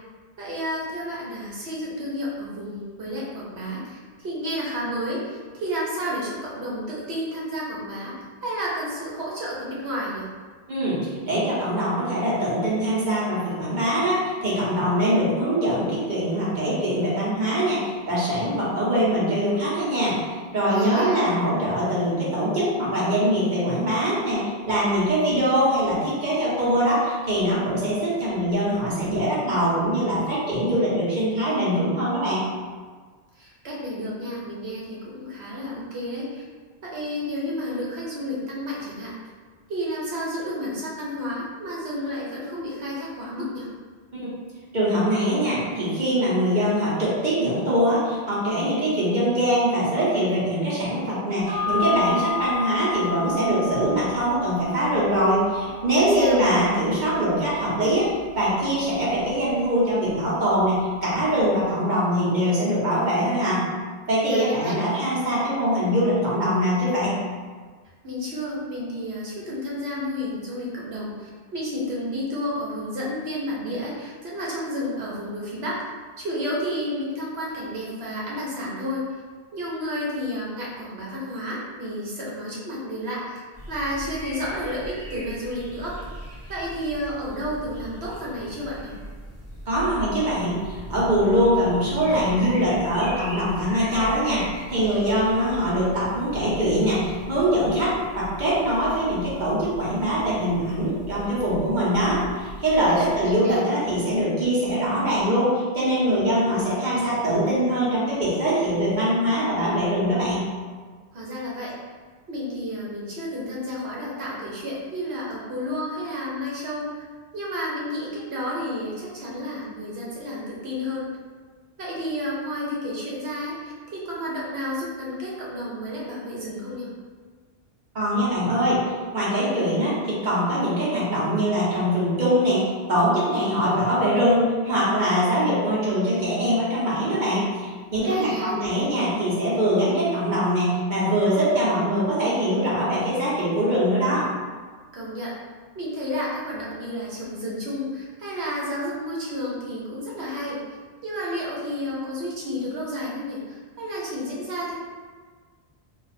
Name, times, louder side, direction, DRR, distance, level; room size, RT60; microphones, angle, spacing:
voice 1, 0.4-10.3 20.7-21.3 33.3-36.4 36.8-39.2 39.7-43.7 56.0-56.4 64.3-64.7 68.0-75.9 76.2-79.2 79.5-83.4 83.7-86.1 86.5-89.0 102.8-103.6 111.1-111.7 112.3-117.0 117.3-121.1 121.8-126.9 138.0-138.6 144.9-145.3 145.7-150.6 151.0-154.8, equal, 70° right, -5 dB, 1.1 m, -31 dB
voice 2, 10.7-32.5 44.1-44.3 44.7-63.7 64.1-67.2 89.7-110.4 127.9-128.8 129.1-144.3, equal, 50° right, -8 dB, 1.0 m, -23 dB
sound 1, 51.5-60.2 60.6-60.7, left 3 dB, 35° left, 1.2 m, -32 dB
sound 2, 83.5-103.3, equal, 15° right, 0.7 m, -40 dB
2.5 x 2.4 x 4.0 m, 1.5 s
omnidirectional pair, 1.1 m